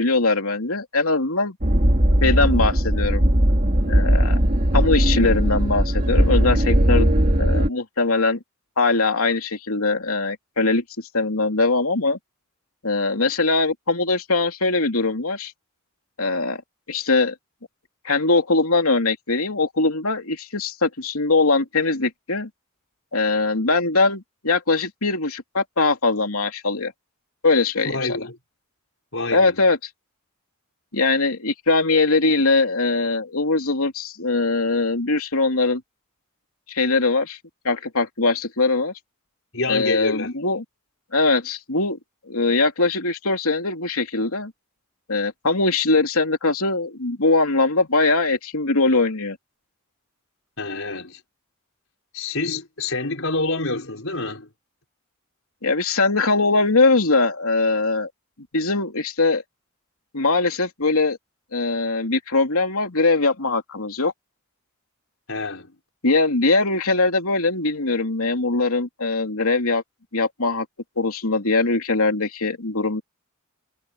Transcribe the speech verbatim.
biliyorlar bence. En azından şeyden bahsediyorum. Ee, kamu işçilerinden bahsediyorum. Özel sektör e, muhtemelen hala aynı şekilde e, kölelik sisteminden devam ama e, mesela kamuda şu an şöyle bir durum var. E, işte kendi okulumdan örnek vereyim. Okulumda işçi statüsünde olan temizlikçi e, benden yaklaşık bir buçuk kat daha fazla maaş alıyor. Öyle söyleyeyim Vay sana. be. Vay Evet, be. evet. Yani ikramiyeleriyle e, ıvır zıvır e, bir sürü onların şeyleri var. Farklı farklı başlıkları var. E, Yan gelirler. bu evet bu e, yaklaşık üç dört senedir bu şekilde. E, Kamu İşçileri Sendikası bu anlamda bayağı etkin bir rol oynuyor. Ha, evet. Siz sendikalı olamıyorsunuz değil mi? Ya biz sendikalı olabiliyoruz da e, bizim işte maalesef böyle e, bir problem var. Grev yapma hakkımız yok. He. Diğer, diğer ülkelerde böyle mi bilmiyorum. Memurların e, grev yap- yapma hakkı konusunda diğer ülkelerdeki durum.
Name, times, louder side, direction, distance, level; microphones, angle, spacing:
voice 1, 0.0-1.6 2.2-3.2 3.9-4.4 4.7-7.1 7.4-8.4 8.8-12.2 12.8-15.5 16.2-16.6 16.9-17.3 18.0-22.5 23.1-26.9 27.4-28.0 29.3-29.8 30.9-35.8 36.7-37.4 37.6-38.9 39.7-40.6 41.1-42.0 42.3-44.5 45.1-49.4 55.6-58.1 58.5-59.4 60.1-61.2 61.5-64.1 66.0-69.8 70.1-70.6 71.0-73.0, left 3 dB, 80° left, 3.0 m, -21 dB
sound 1, 1.6-7.7, equal, 40° right, 2.1 m, -18 dB
voice 2, 27.8-28.4 29.1-29.6 39.5-40.4 50.6-51.2 52.1-54.5 65.3-65.8, left 3 dB, 65° left, 5.1 m, -27 dB
head